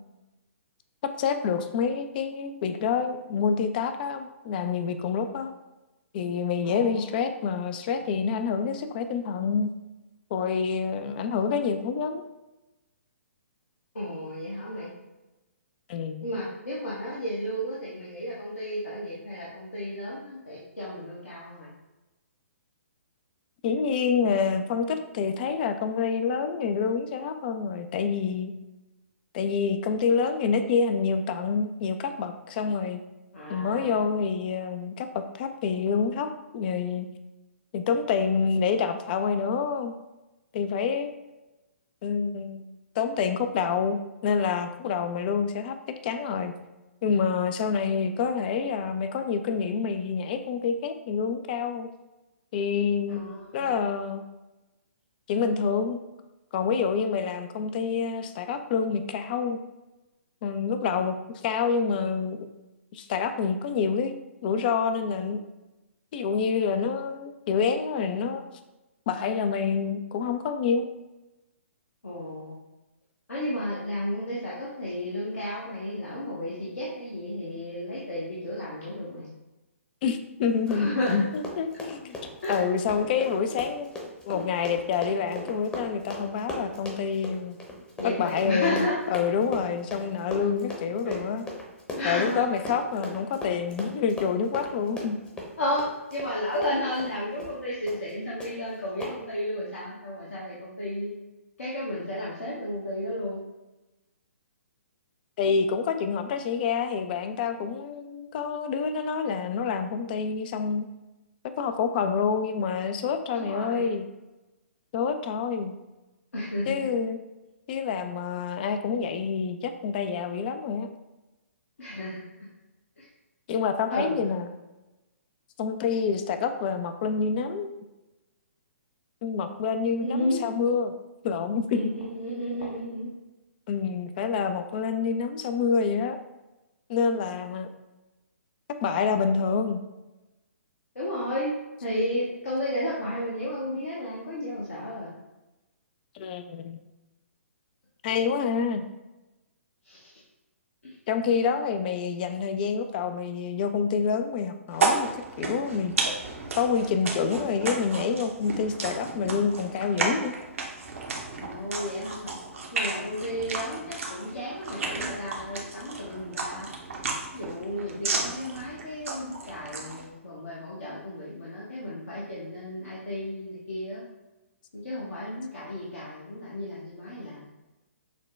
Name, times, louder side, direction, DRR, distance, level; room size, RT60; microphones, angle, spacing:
voice 1, 1.0-5.5 6.1-9.7 10.3-12.2 15.9-16.3 23.6-28.5 29.3-33.0 33.5-36.3 36.5-37.1 37.7-39.9 40.5-41.1 42.0-42.6 43.0-45.8 46.0-46.5 47.0-51.9 52.5-53.2 53.5-54.2 55.3-56.0 56.5-59.6 60.4-62.4 62.9-64.2 64.4-65.4 66.1-68.4 69.1-70.9 80.0-82.2 82.5-83.9 84.2-87.6 88.2-91.4 92.0-95.2 105.4-110.9 111.6-114.1 114.9-115.7 116.7-117.2 117.7-120.9 123.5-124.5 125.6-127.7 129.2-130.9 131.2-131.8 133.7-136.2 136.9-137.7 138.8-139.8 146.1-146.8 148.0-148.8 151.1-155.1 155.4-156.0 156.6-160.4, left 6 dB, 40° left, 9 dB, 0.4 m, -27 dB
voice 2, 6.6-7.0 13.9-14.9 16.2-21.7 33.3-34.0 53.1-53.8 72.0-72.5 73.3-79.3 80.7-81.2 82.4-82.6 83.5-83.6 84.3-84.4 88.0-89.0 91.0-91.2 92.0-92.4 92.9-93.0 93.4-93.5 95.6-101.1 101.6-103.4 113.3-113.9 116.3-116.9 121.8-122.5 123.0-123.1 123.9-124.3 130.0-130.4 131.7-133.1 140.9-141.5 141.8-145.1 149.8-150.2 161.4-162.4 162.7-166.7 167.3-174.0 174.8-177.5, left 1 dB, 70° left, -6 dB, 1.1 m, -33 dB
Run, 80.5-97.1 97.4-97.6 97.9-98.1 98.4-98.5 99.0-99.1, left 2 dB, 15° left, 0.8 m, -38 dB
sound 1, 154.7-170.1, right 3 dB, 65° right, 0.9 m, -33 dB
6.3 x 2.2 x 3.3 m, 1.0 s
figure-of-eight pair, 125°, 8 cm